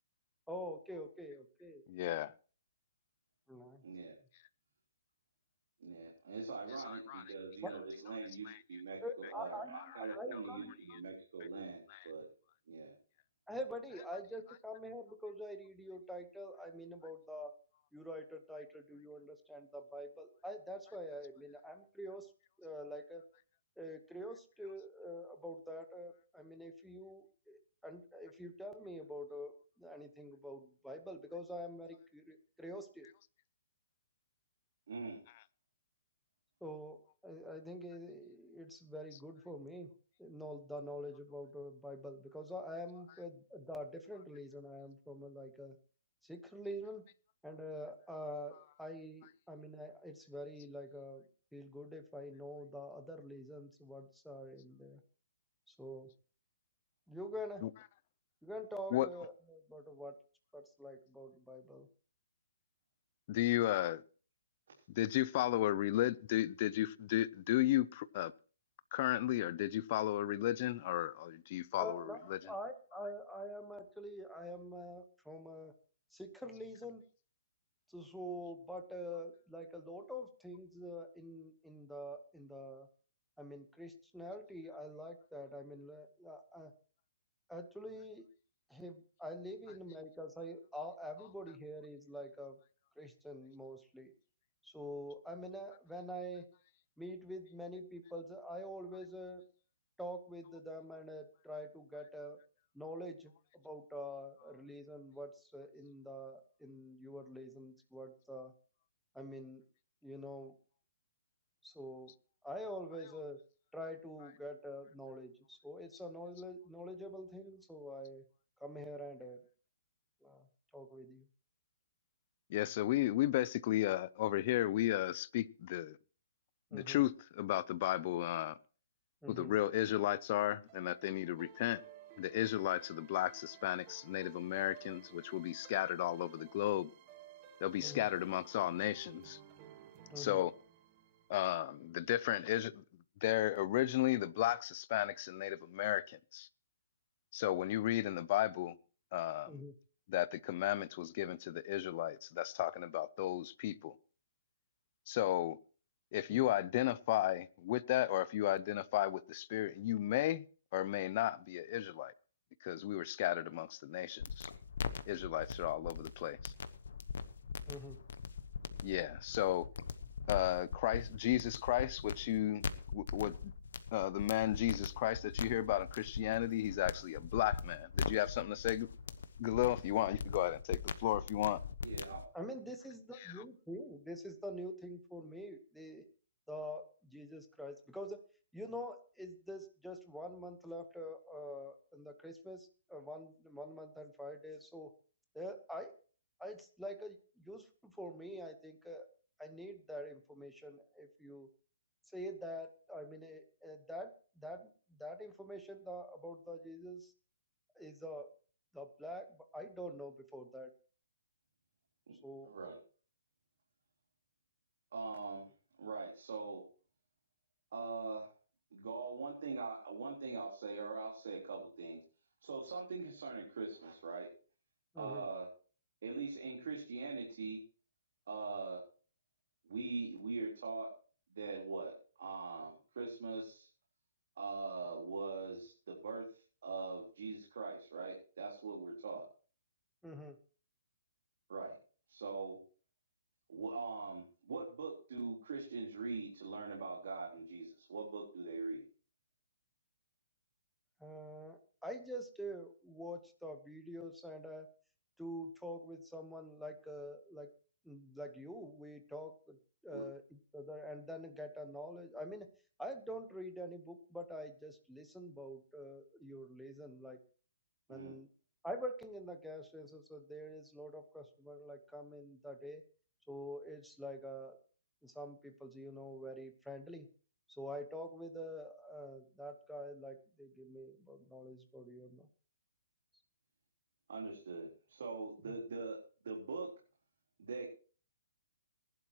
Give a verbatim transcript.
Oh, okay, okay, okay. Yeah. Nice. Yeah, yeah. And it's ironic because you know this land used to be Uh, Mexico. Uh, I, I, California used to be Mexico land, but yeah, Hey buddy, I just come here because I read your title. I mean about the you write a title. Do you understand the Bible? I that's why I mean I'm curious, uh, like uh, uh, curious to, uh, about that. Uh, I mean if you and if you tell me about uh, anything about Bible because I am very curi- curious. mm, So I, I think i- it's very good for me know the knowledge about uh, Bible because I am uh, the different religion. I am from a, like a Sikh religion, and uh, uh, I I mean I, it's very like uh, feel good if I know the other religions what's are in there. So you can you can talk What uh, about what what's like about the Bible. do you uh did you follow a relig do, did you do, do you uh, currently, or did you follow a religion, or, or do you Uh, follow a no, religion? I, I, I am actually I am uh, from a Sikh religion. So, so but uh, like a lot of things uh, in in the in the I mean Christianity, I like that. I mean, uh, uh, actually, he, I live in America, so I, uh, everybody here is like a Christian mostly. So I mean, uh, when I meet with many people, so I always uh, talk with them and uh, try to get uh, knowledge about uh, religion, what's uh, in the in your religions, what's uh, I mean, you know. So I always uh, try to get uh, knowledge. So it's a knowledge knowledgeable thing. So I come here and uh, uh, talk with you. Yeah, so we we basically uh over here we uh speak the the Mm-hmm. truth about the Bible, uh who the Mm-hmm. real Israelites are, and that they need to repent. The Israelites are the blacks, Hispanics, Native Americans, which will be scattered all over the globe. They'll be Mm-hmm. scattered amongst all nations. Mm-hmm. So um the different is they're originally the blacks, Hispanics, and Native Americans. So when you read in the Bible um Mm-hmm. that the commandments was given to the Israelites, that's talking about those people. So if you identify with that, or if you identify with the spirit, you may or may not be an Israelite, because we were scattered amongst the nations. Israelites are all over the place. Mm-hmm. Yeah. So uh Christ, Jesus Christ, what you what uh the man Jesus Christ that you hear about in Christianity, he's actually a black man. Did you have something to say, Galil? If you want, you can go ahead and take the floor if you want. yeah, I mean, this is the new thing. This is the new thing for me. The the Jesus Christ, because you know, is this just one month left uh, uh, in the Christmas? Uh, one one month and five days. So uh, I, I, it's like a useful for me. I think uh, I need that information. If you say that, I mean uh, uh, that that that information the, about the Jesus is a the black. I don't know before that. So. right. Um, right. So, uh, go one thing. I one thing I'll say, or I'll say a couple things. So, something concerning Christmas, right? Mhm. Uh, at least in Christianity, uh, we we are taught that what um Christmas uh was the birth of Jesus Christ, right? That's what we're taught, Mhm. right? So, wh- um, what book do Christians read to learn about God and Jesus? What book do they read? Uh, I just uh, watch the videos and uh, to talk with someone like uh, like mm, like you. We talk R- uh, each other and then get a knowledge. I mean, I don't read any book, but I just listen about uh, your lesson. Like mm, when I working in the gas station, so there is lot of customer like come in the day. So it's like uh, some people, you know, very friendly. So I talk with uh, uh, that guy, like they give me about knowledge about you know. understood. So the the the book that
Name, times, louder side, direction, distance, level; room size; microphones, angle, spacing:
voice 1, 0.5-1.8 3.5-3.8 7.6-7.7 9.0-10.7 13.5-17.5 17.9-22.3 22.6-23.2 23.8-33.1 36.6-39.9 40.2-45.8 46.2-47.0 47.4-51.3 51.5-55.0 55.7-56.1 57.1-57.6 58.4-60.2 60.5-61.9 71.8-75.7 76.1-77.0 77.9-82.9 83.4-86.7 87.5-88.2 88.7-92.6 93.0-94.1 94.6-96.5 97.0-99.4 100.0-102.4 102.7-108.5 109.1-109.6 110.0-110.5 111.6-112.1 112.4-113.4 113.7-118.2 118.6-119.4 120.2-120.5 120.7-121.3 126.7-127.0 129.2-129.6 137.8-138.1 140.1-140.4 149.5-149.7 156.3-156.5 167.7-168.0 182.3-186.0 186.5-188.2 188.5-194.9 195.3-195.9 196.4-199.1 199.4-201.5 202.1-207.1 207.7-208.3 208.7-210.7 212.2-212.5 224.9-225.3 240.0-240.4 251.0-254.7 255.2-257.5 257.8-259.6 259.8-262.5 262.8-267.2 267.9-268.3 268.6-272.8 273.3-274.6 275.0-277.1 277.5-282.3 285.5-285.6, equal, ahead, 1.1 m, -46 dB
voice 2, 1.9-2.3 6.7-7.2 8.4-8.6 9.2-9.3 9.8-10.4 10.9-11.0 11.9-12.0 39.1-39.2 57.6-57.7 58.9-59.1 63.3-64.0 65.0-68.3 68.9-72.5 122.5-126.0 126.7-128.6 129.3-131.8 132.2-136.9 137.6-139.4 140.1-140.5 141.3-142.8 143.2-146.5 147.3-148.7 149.1-149.6 150.1-153.9 155.1-155.6 156.1-160.4 160.7-162.1 162.6-164.5 165.1-166.5 168.8-169.7 170.3-172.6 172.9-173.5 173.9-178.9 179.4-181.6 183.1-183.4, left 14 dB, 35° left, 0.5 m, -34 dB
voice 3, 3.8-4.2 5.8-12.3 12.7-12.9 34.9-35.2 64.7-64.8 181.8-182.2 212.1-212.2 212.4-212.8 214.9-215.5 215.8-216.6 217.7-218.3 218.7-222.0 222.4-224.3 225.0-225.5 226.0-227.6 228.3-228.8 229.6-230.9 231.3-231.9 232.2-233.7 234.4-239.2 241.5-241.7 242.1-242.6 243.5-248.8 259.9-260.0 267.9-268.2 284.1-286.0 286.2-286.7 287.4-287.7, right 4 dB, 65° right, 3.8 m, -42 dB
sound 1, 130.7-141.9, right 10 dB, 25° right, 1.3 m, -57 dB
sound 2, 164.2-182.2, left 5 dB, 75° left, 1.1 m, -41 dB
20.0 x 11.5 x 3.0 m
hypercardioid pair, 165°, 0 cm